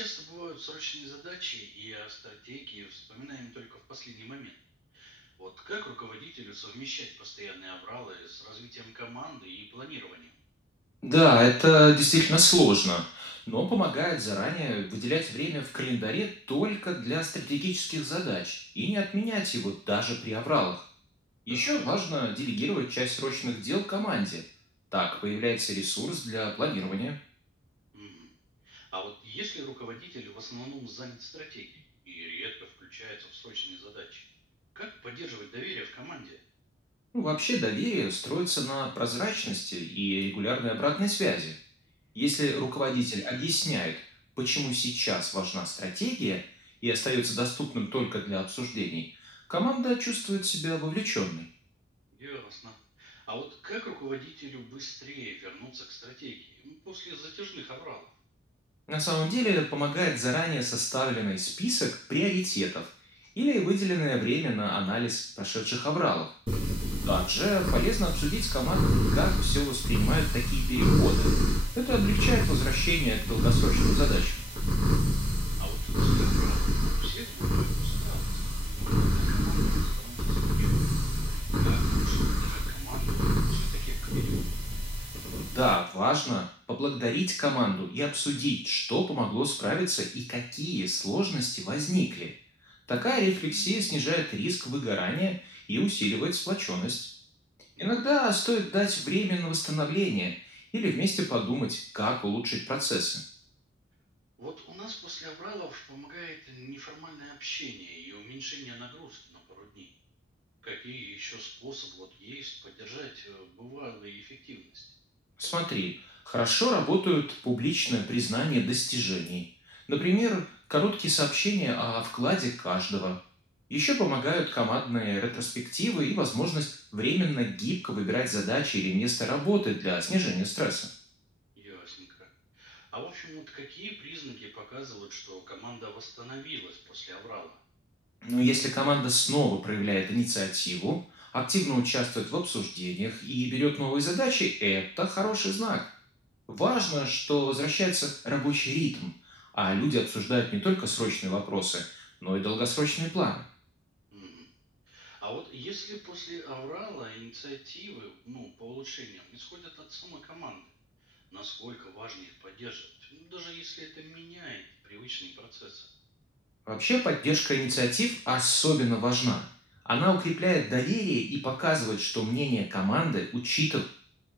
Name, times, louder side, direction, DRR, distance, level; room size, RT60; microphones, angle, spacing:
voice 1, 0.0-4.5 4.9-10.3 21.5-21.8 27.9-28.3 28.6-34.2 34.7-36.4 42.9-43.5 52.2-58.1 67.0-67.3 75.1-81.0 81.3-84.7 97.8-98.0 104.4-109.9 110.6-114.8 131.6-132.3 132.5-137.6 146.7-147.0 154.1-154.5 154.9-160.7 161.1-165.8, right 1 dB, 75° right, -6 dB, 0.9 m, -43 dB
voice 2, 11.0-20.8 21.5-24.4 24.9-27.2 37.1-41.5 42.2-43.9 44.4-46.4 46.8-51.4 58.9-62.9 63.4-66.3 67.0-71.3 71.8-74.3 85.4-92.3 92.9-97.0 97.8-103.2 115.4-123.2 123.7-130.9 138.2-145.8 146.5-153.4 166.7-169.5 169.9-173.8, equal, 15° left, -2 dB, 0.5 m, -28 dB
sound 1, 66.5-85.7, equal, 25° right, 0.6 m, -26 dB
2.2 x 2.2 x 3.0 m, 0.41 s
head